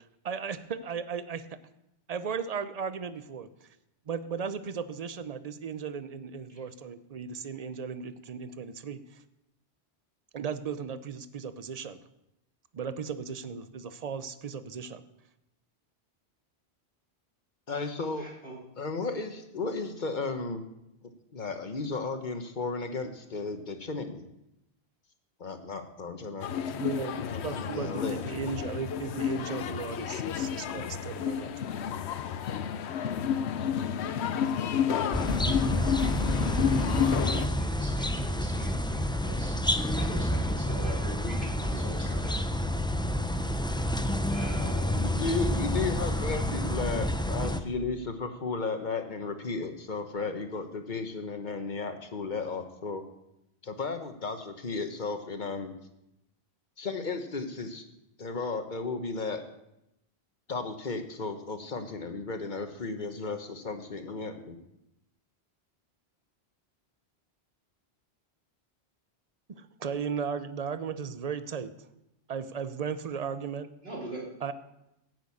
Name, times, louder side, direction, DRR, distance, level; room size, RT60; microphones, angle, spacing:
voice 1, 0.0-1.4 2.1-3.5 4.1-9.2 10.3-12.0 12.7-15.0 26.7-31.5 69.5-71.7 72.3-73.7 74.4-74.5, right 6 dB, 45° right, 13 dB, 0.6 m, -36 dB
voice 2, 17.7-18.3 18.8-20.6 21.3-24.2 25.4-26.8 27.2-28.2 45.0-53.0 53.6-55.7 56.8-57.8 58.2-59.4 60.5-64.6, left 3 dB, 50° left, 7 dB, 1.2 m, -34 dB
voice 3, 18.2-18.6 37.1-42.3 44.3-45.1 73.8-74.2, right 2 dB, 65° right, -3 dB, 3.2 m, -43 dB
sound 1, 26.4-37.5, left 8 dB, 90° left, 0.9 m, -30 dB
sound 2, 35.1-47.6, equal, 5° left, 0.4 m, -29 dB
10.5 x 6.3 x 8.4 m, 0.86 s
omnidirectional pair, 1.1 m